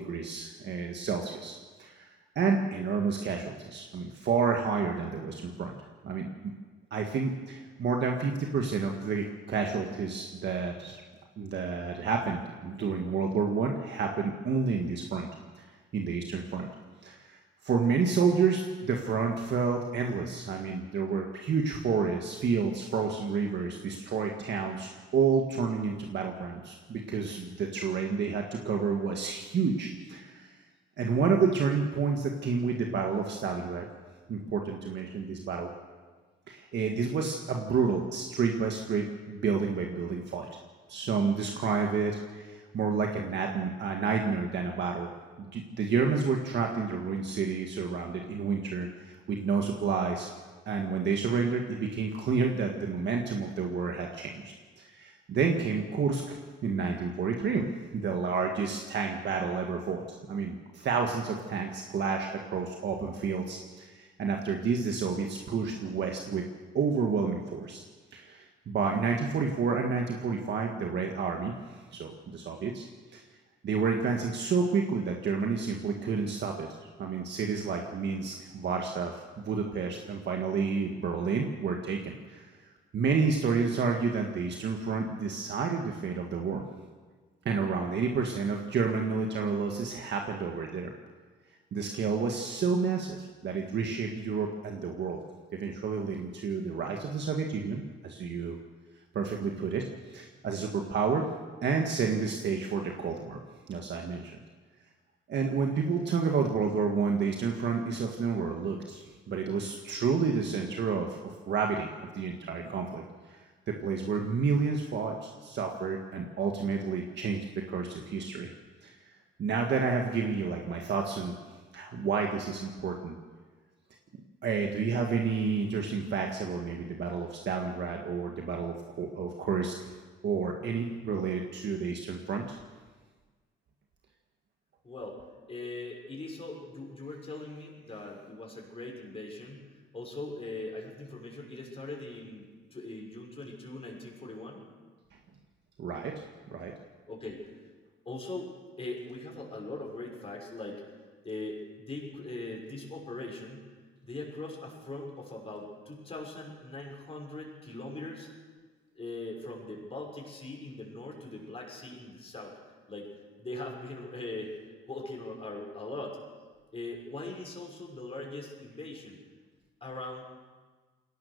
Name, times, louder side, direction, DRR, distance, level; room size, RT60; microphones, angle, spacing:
voice 1, 0.0-1.5 1.8-5.8 6.0-6.3 6.9-11.0 11.4-15.3 15.5-15.6 15.9-16.7 17.0-30.5 31.0-33.9 34.3-35.7 36.5-40.5 40.9-45.1 45.4-50.3 50.6-57.7 57.9-66.5 66.7-67.8 68.1-72.9 73.1-73.2 73.6-76.7 77.0-82.5 82.9-86.6 87.4-90.9 91.7-95.2 95.6-98.6 99.1-101.2 101.6-104.4 105.3-113.4 113.7-118.5 118.8-118.9 119.4-121.3 121.7-123.1 124.4-129.7 130.2-132.6 145.8-146.2 146.5-146.7, right 5 dB, 60° right, 2 dB, 1.8 m, -30 dB
voice 2, 134.8-135.2 135.5-139.7 139.9-144.6 147.1-147.5 148.0-148.5 148.8-151.0 151.2-153.6 154.0-158.3 159.0-164.5 164.9-166.2 166.7-169.2 169.8-170.3, left 2 dB, 30° left, 0 dB, 6.0 m, -41 dB
21.5 x 18.0 x 6.6 m, 1.4 s
cardioid pair, 90°, 20 cm